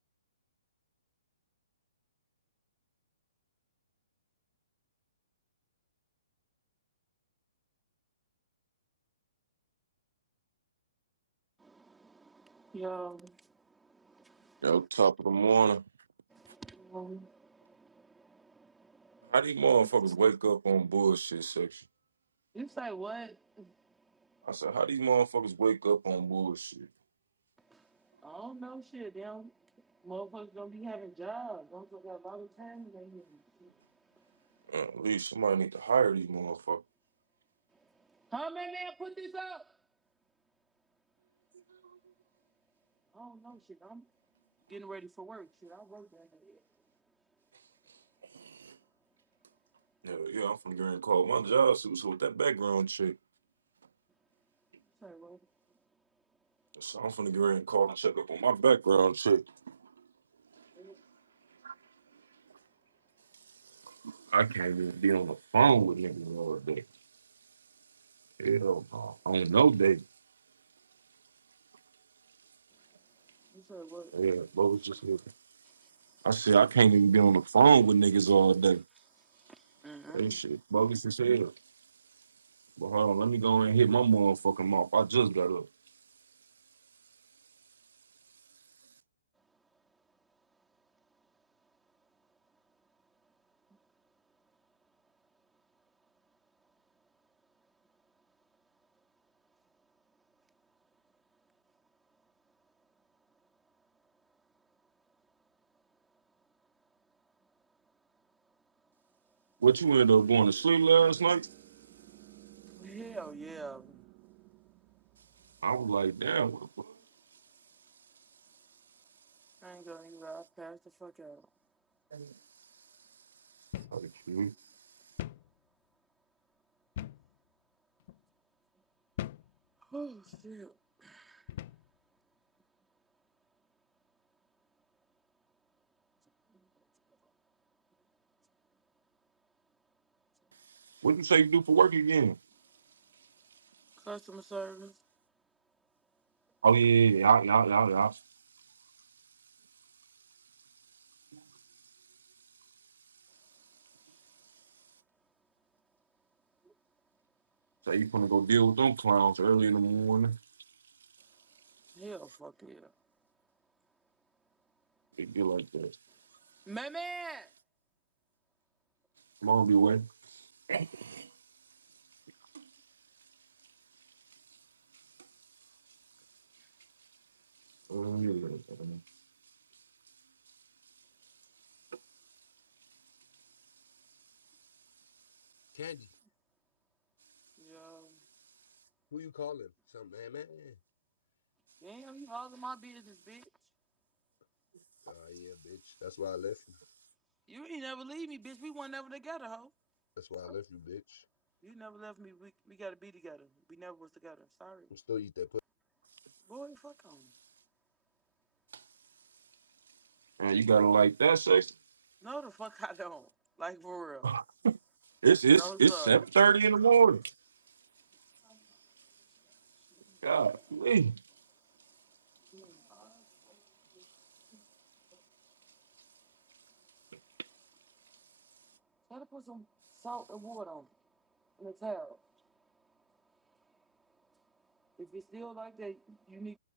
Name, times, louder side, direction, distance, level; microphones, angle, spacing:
voice 1, 11.6-14.9 15.6-15.8 16.3-20.2 22.5-24.8 27.6-35.0 37.7-39.8 43.1-44.1 44.7-46.7 55.0-55.5 60.7-61.0 73.5-74.4 74.9-75.0 75.8-76.3 79.3-80.4 93.7-93.8 112.8-114.0 119.6-121.5 129.8-131.5 136.5-136.7 144.0-145.0 156.6-156.7 161.9-162.9 166.7-167.5 187.6-188.2 191.8-193.5 197.5-199.7 200.4-200.6 201.6-204.9 206.5-207.3 212.2-213.3 213.6-214.3 215.6-216.2 218.4-218.6 220.1-220.2 222.5-223.6 223.9-224.1 224.5-224.6 225.1-225.2 229.1-229.7 229.9-230.9 231.6-232.2 234.3-234.4 235.0-236.6, right 3 dB, 5° right, 4.0 m, -46 dB
voice 2, 14.6-15.8 19.3-21.8 24.5-26.9 34.7-36.8 50.0-53.2 56.8-59.4 61.6-61.7 64.0-66.8 68.4-70.0 74.1-75.2 76.2-78.8 80.1-81.5 82.8-85.7 109.6-111.5 115.6-116.7 122.1-122.3 123.9-124.5 141.0-142.4 146.6-148.2 157.9-160.4 165.2-165.9 169.4-170.1 170.7-171.3 177.9-179.0 210.4-211.7 214.2-214.8 215.2-217.2 220.2-221.1, right 7 dB, 80° right, 0.5 m, -26 dB
sound 1, 109.7-116.3, right 25 dB, 35° right, 3.1 m, -54 dB
sound 2, 123.7-124.0 124.3-124.4 125.2-125.5 127.0-127.3 128.0-128.2 129.2-129.5 130.3-130.5 131.5-131.9, left 13 dB, 50° left, 1.4 m, -40 dB
voice 3, 185.7-186.1 189.1-190.8 195.1-196.8 200.2-201.2 204.9-205.6, left 8 dB, 70° left, 4.9 m, -41 dB
hypercardioid pair, 150°, 0 cm